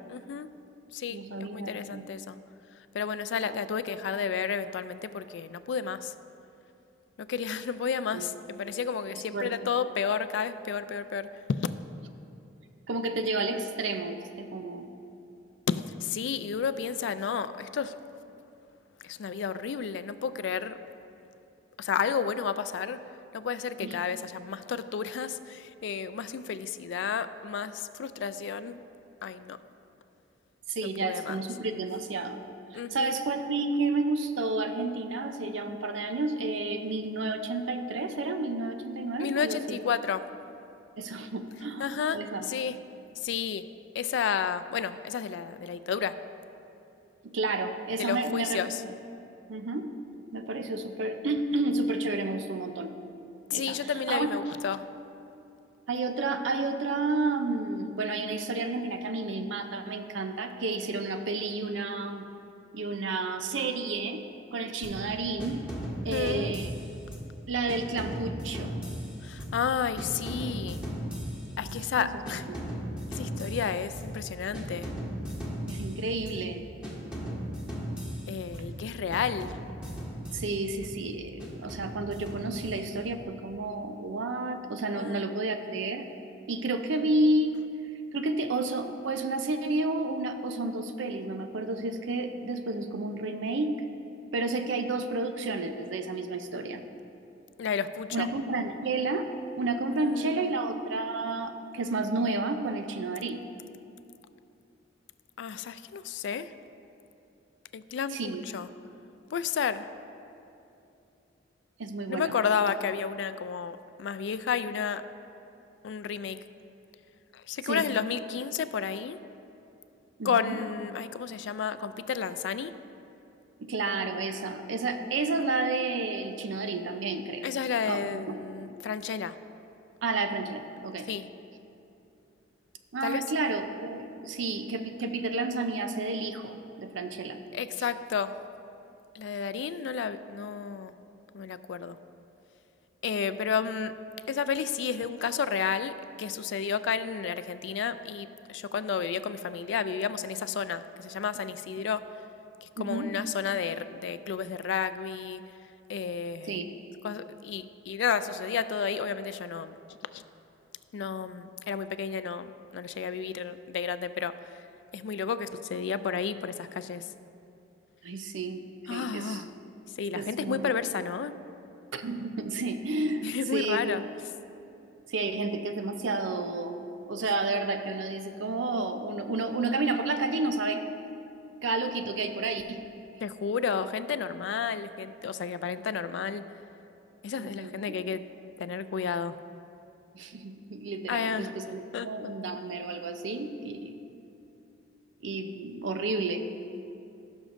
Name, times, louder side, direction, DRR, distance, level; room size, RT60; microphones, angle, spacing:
voice 1, 0.1-0.5 0.9-2.4 2.9-6.1 7.2-11.7 15.7-18.0 19.0-20.8 21.8-23.0 23.3-28.8 29.2-29.6 30.8-31.4 32.7-33.2 39.2-40.3 41.8-42.8 43.2-43.6 43.9-46.2 48.0-48.8 53.5-54.8 66.1-66.5 69.2-70.8 71.6-72.5 73.1-74.9 78.3-79.6 84.9-85.2 97.6-98.3 99.9-100.5 105.4-106.5 107.7-108.7 109.3-109.9 112.1-115.0 115.8-116.4 117.3-119.2 120.2-122.7 127.4-129.3 131.1-131.3 133.0-133.2 137.5-138.4 139.1-140.9 141.3-142.0 143.0-143.9 144.3-152.0 152.6-155.4 155.9-156.6 157.0-159.8 160.1-160.2 160.9-164.3 164.9-167.1 168.9-169.5 170.0-171.3 173.2-174.0 183.2-186.4 187.2-188.2 188.6-189.4 191.1-191.5 191.9-192.3, left 7 dB, 70° left, 13 dB, 0.3 m, -31 dB
voice 2, 1.1-2.0 8.1-8.2 9.3-9.5 12.9-14.9 23.8-23.9 30.7-32.4 32.7-39.8 41.0-42.5 47.3-48.6 49.5-49.9 50.3-52.9 53.5-54.3 55.9-62.3 62.7-64.2 64.5-65.6 66.0-66.7 67.5-68.7 71.6-72.1 72.5-72.6 75.7-76.6 80.3-86.0 86.5-87.6 88.1-93.8 94.3-96.8 98.1-99.3 99.6-103.4 108.1-108.4 111.8-112.3 117.6-117.9 120.2-120.6 123.6-127.5 127.9-128.4 130.0-131.1 132.9-137.4 137.8-137.9 152.8-153.1 156.5-156.7 168.0-168.6 168.9-169.4 170.1-170.6 171.9-174.0 175.1-176.8 177.1-180.8 181.6-182.8 187.4-187.9 190.1-193.9 195.2-196.4, right 3 dB, 80° right, 8 dB, 0.5 m, -31 dB
sound 1, 64.8-65.1 65.4-67.3 67.7-69.7 70.0-71.9 72.2-74.3 74.5-76.5 76.8-78.8 79.1-81.0 81.4-83.1, equal, 5° right, 1.5 m, -37 dB
16.5 x 6.2 x 2.5 m, 2.7 s
head